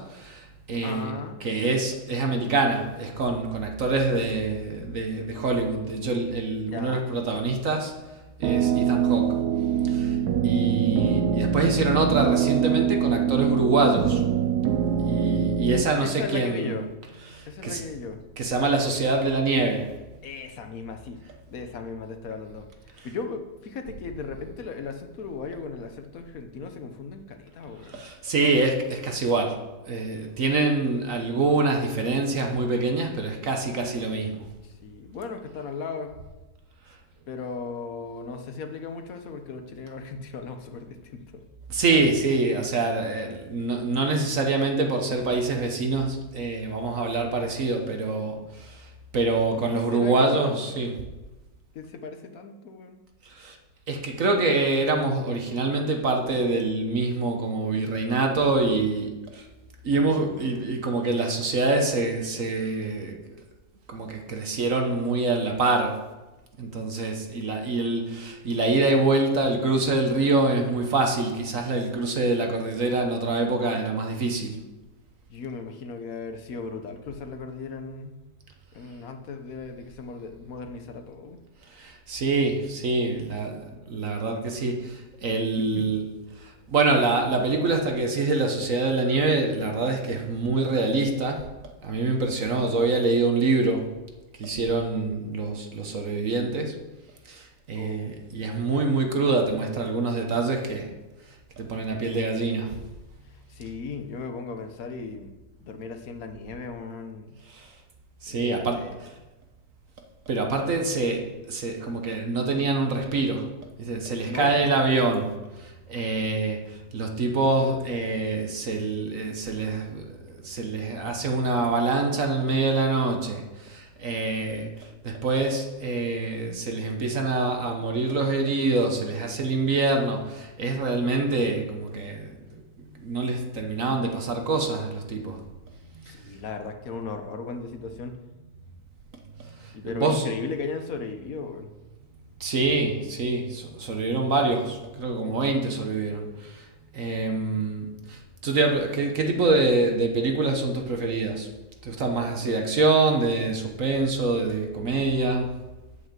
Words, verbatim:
eh, ah. que es, es americana, es con, con actores de, de, de Hollywood. De hecho, el, el, uno de los protagonistas es Ethan Hawke. Y, y después hicieron otra recientemente con actores uruguayos. Y, y esa no sé quién. Que, yo. que, que, yo. que se llama La Sociedad de la Nieve. Esa misma, sí. De esa misma te estoy hablando. Yo, fíjate que de repente el acento uruguayo con el acento argentino se confunden carita, güey. Sí, es, es casi igual. Eh, tienen algunas diferencias muy pequeñas, pero es casi, casi lo mismo. Sí, bueno, es que están al lado. Pero no sé si aplica mucho eso porque los chilenos y los argentinos hablamos súper distintos. Sí, sí, o sea, no, no necesariamente por ser países vecinos eh, vamos a hablar parecido, pero, pero con los uruguayos, sí. ¿Qué se parece tanto? Es que creo que éramos originalmente parte del mismo como virreinato y, y, hemos, y, y como que las sociedades se, se como que crecieron muy a la par. Entonces, y la, y, el, y la ida y vuelta, el cruce del río es muy fácil. Quizás el cruce de la cordillera en otra época era más difícil. Yo me imagino que debe haber sido brutal cruzar la cordillera en, en, antes de, de que se modernizara todo. Sí, sí, la, la verdad que sí. El, bueno, la, la película hasta que decís de La Sociedad de la Nieve, la verdad es que es muy realista. A mí me impresionó, yo había leído un libro que hicieron los, los sobrevivientes eh, y es muy muy cruda, te muestra algunos detalles que, que te ponen a piel de gallina. Sí, yo me pongo a pensar y dormir así en la nieve o no... Sí, aparte... Pero aparte se, se, como que no tenían un respiro, se les cae el avión, eh, los tipos eh, se, se, les, se les hace una avalancha en el medio de la noche, eh, después eh, se les empiezan a, a morir los heridos, se les hace el invierno, es realmente como que no les terminaban de pasar cosas a los tipos. La verdad es que era un horror cuando la situación... Pero ¿Vos? Es increíble que hayan sobrevivido, güey. Sí, sí, sobrevivieron varios, creo que como veinte sobrevivieron. Eh, ¿qué, ¿Qué tipo de, de películas son tus preferidas? ¿Te gustan más así de acción, de suspenso, de comedia?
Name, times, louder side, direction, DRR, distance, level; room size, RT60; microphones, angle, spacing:
voice 1, 0.0-1.1 1.4-7.9 8.4-9.4 9.8-10.2 10.4-14.2 15.0-16.7 17.3-17.8 18.4-19.9 23.0-23.1 27.9-29.6 29.9-34.5 41.7-48.9 49.1-51.0 53.3-53.6 53.9-59.4 59.8-63.2 63.9-66.0 66.6-74.6 81.7-86.0 86.4-91.5 91.8-93.9 94.4-96.8 97.3-100.9 101.6-102.8 107.5-107.7 108.2-109.1 110.3-113.5 113.8-135.4 135.9-136.2 139.6-140.2 142.4-146.7 146.9-151.5 151.8-155.5, right 3 dB, 60° right, 3 dB, 1.4 m, -25 dB
voice 2, 0.8-1.8 2.1-2.2 6.7-7.1 16.0-16.9 17.5-18.2 20.2-21.2 21.5-28.0 34.6-36.1 37.3-41.4 49.5-50.9 51.7-53.0 59.9-60.9 75.3-78.2 78.7-81.4 85.6-85.9 97.7-98.1 103.3-105.3 105.6-107.4 108.3-109.0 110.7-110.9 114.3-114.7 136.0-138.2 139.7-141.7 152.4-152.6, left 4 dB, 65° left, 6 dB, 1.4 m, -37 dB
sound 1, 8.4-15.8, right 8 dB, 85° right, 1.2 m, -23 dB
8.4 x 6.3 x 7.4 m, 1.1 s
omnidirectional pair, 1.7 m